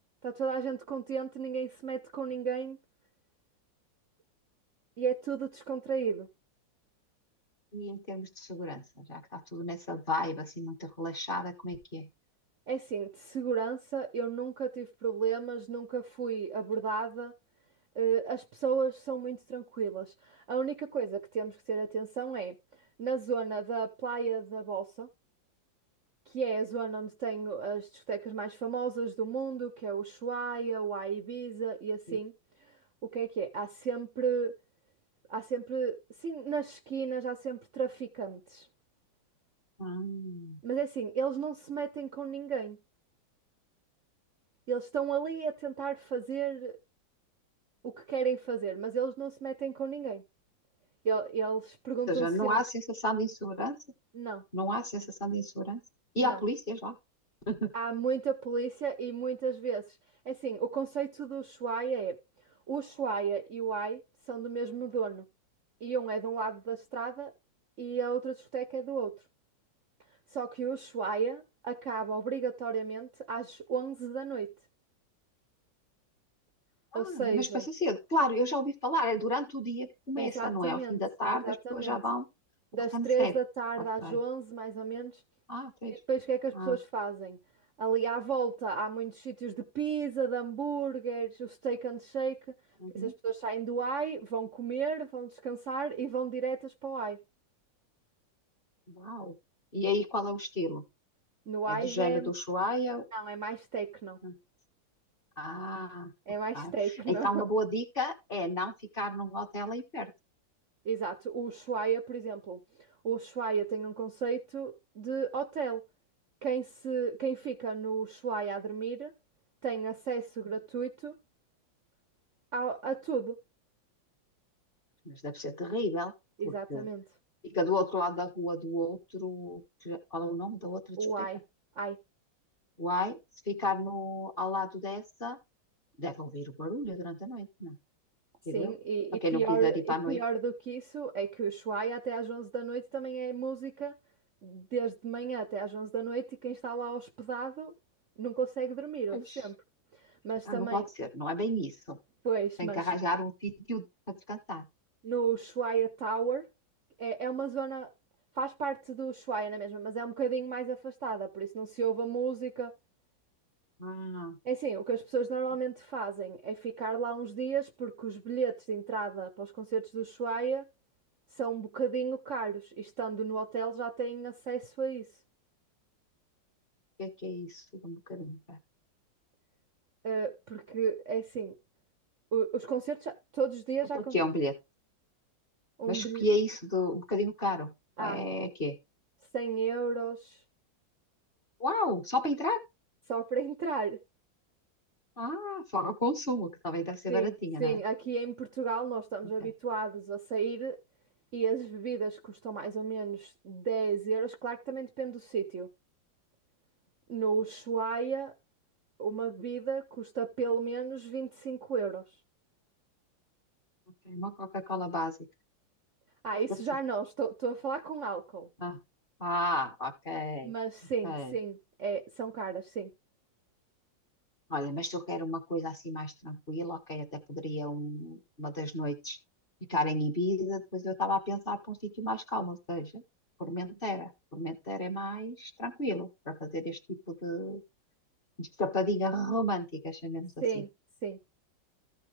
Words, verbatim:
Está toda a gente contente, ninguém se mete com ninguém e é tudo descontraído. E em termos de segurança, já que está tudo nessa vibe assim muito relaxada, como é que é? É assim, de segurança eu nunca tive problemas, nunca fui abordada. As pessoas são muito tranquilas. A única coisa que temos que ter atenção é na zona da Praia da Bolsa, que é a zona onde tem as discotecas mais famosas do mundo, que é o Ushuaia, o Ibiza e assim. Sim. O que é que é? Há sempre, há sempre, sim, nas esquinas há sempre traficantes. Hum. Mas é assim, eles não se metem com ninguém. Eles estão ali a tentar fazer o que querem fazer, mas eles não se metem com ninguém. Eles perguntam. Ou seja, não há sensação de insegurança? Não. Não há sensação de insegurança? E não. Há polícias lá? Há muita polícia e muitas vezes. É assim, o conceito do Ushuaia é: o Ushuaia e o Ai são do mesmo dono. E um é de um lado da estrada e a outra discoteca é do outro. Só que o Ushuaia acaba obrigatoriamente às onze da noite. Ou ah, seja, mas passa cedo. Claro, eu já ouvi falar, é durante o dia que começa, não é? Ao fim da tarde, as pessoas já vão. Das três da tarde okay. às onze, mais ou menos. Ah, e depois o que é que as ah. pessoas fazem? Ali à volta há muitos sítios de pizza, de hambúrgueres, o steak and shake. Uhum. As pessoas saem do Ai, vão comer, vão descansar e vão diretas para o Ai. Uau! E aí qual é o estilo? No é Ai do género é... do Ushuaia? Não, é mais techno. Uhum. Ah, é mais ah. techno. Então uma boa dica é não ficar num hotel aí perto. Exato. O Ushuaia, por exemplo, o Ushuaia tem um conceito de hotel. Quem, se, quem fica no Ushuaia a dormir tem acesso gratuito a, a tudo. Mas deve ser terrível. Exatamente. Fica do outro lado da rua do outro. Qual é o nome da outra discoteca? O Ai. Ai. O Ai, se ficar no, ao lado dessa, deve ouvir o barulho durante a noite, não? Sim, e, e, pior, não ir para a e pior do que isso é que o Ushuaia até às onze da noite também é música, desde de manhã até às onze da noite, e quem está lá hospedado não consegue dormir, ouve sempre. Mas ah, também... Não pode ser, não é bem isso. Pois, tem mas... que arranjar um sítio para descansar. No Ushuaia Tower, é, é uma zona... Faz parte do Ushuaia, não é mesmo? Mas é um bocadinho mais afastada, por isso não se ouve a música. Ah. É assim, o que as pessoas normalmente fazem é ficar lá uns dias, porque os bilhetes de entrada para os concertos do Ushuaia são um bocadinho caros. E estando no hotel já têm acesso a isso. O que é que é isso? Um bocadinho caro. Uh, porque, é assim, os concertos todos os dias já... O que é um bilhete? Um Mas o que é isso do um bocadinho caro? Ah, é o quê? cem euros. Uau! Só para entrar? Só para entrar. Ah, só ao consumo, que também deve ser sim, baratinha, sim. Não é? Sim, aqui em Portugal nós estamos okay. habituados a sair e as bebidas custam mais ou menos dez euros. Claro que também depende do sítio. No Ushuaia, uma bebida custa pelo menos vinte e cinco euros. Ok, uma Coca-Cola básica. Ah, isso já não, estou, estou a falar com álcool. Ah, ah ok. Mas sim, okay. sim, é, são caras, sim. Olha, mas se eu quero uma coisa assim mais tranquila, ok, até poderia um, uma das noites ficar em Ibiza, depois eu estava a pensar para um sítio mais calmo, ou seja, Formentera. Formentera é mais tranquilo para fazer este tipo de, de escapadinha romântica, chamemos sim, assim. Sim, sim.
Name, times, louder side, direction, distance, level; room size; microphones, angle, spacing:
voice 1, 0.2-2.8 5.0-6.3 12.7-17.3 17.9-22.6 23.0-25.1 26.3-32.3 33.0-34.5 35.3-38.7 40.6-42.8 44.7-46.8 47.8-50.2 51.0-52.6 54.1-54.4 56.2-56.4 57.7-59.8 60.2-62.2 62.7-64.0 64.3-65.3 65.8-67.3 67.8-69.2 70.3-74.5 76.9-77.7 80.2-81.0 81.4-82.0 82.7-85.1 85.9-87.4 87.8-92.4 92.9-97.2 101.5-102.3 103.1-104.2 106.3-107.4 110.8-112.6 113.0-115.8 116.4-119.1 119.6-121.2 122.5-123.4 126.4-127.0 131.0-131.4 131.8-132.0 138.5-143.9 144.4-147.7 148.2-149.5 150.2-150.8 152.2-152.8 155.0-156.5 157.0-157.9 158.4-162.7 164.4-170.7 171.4-175.1 180.0-181.5 182.3-184.1 185.8-186.3 188.0-188.2 189.3-190.4 193.1-194.0 197.1-200.8 201.3-205.7 207.1-208.3 209.0-212.0 216.2-218.5 220.4-222.9 240.4-240.7 241.0-241.2, right 6 dB, 50° right, 1.0 m, -33 dB
voice 2, 7.7-12.1 32.1-32.2 39.8-40.6 52.1-53.8 54.5-55.8 56.1-56.9 57.5-57.7 76.9-82.3 82.9-83.3 84.0-84.2 85.5-85.9 86.5-86.8 92.8-93.1 98.9-99.3 99.7-100.8 101.7-103.1 104.2-104.3 105.4-106.1 106.5-106.7 107.1-110.1 125.0-126.1 126.4-126.9 127.4-131.0 132.8-133.2 133.5-135.4 136.0-137.8 138.4-138.7 139.2-140.2 149.1-149.4 150.5-152.0 152.6-154.6 163.8-164.4 177.0-178.6 183.9-184.5 185.9-187.7 188.0-188.8 191.6-192.6 195.2-197.8 199.4-199.5 214.0-215.1 218.6-218.8 219.2-220.5 221.0-221.3 224.5-229.2 229.7-233.0 233.4-237.6 238.4-240.6, left 1 dB, 30° left, 1.7 m, -33 dB
14.5 x 5.5 x 3.4 m
omnidirectional pair, 2.1 m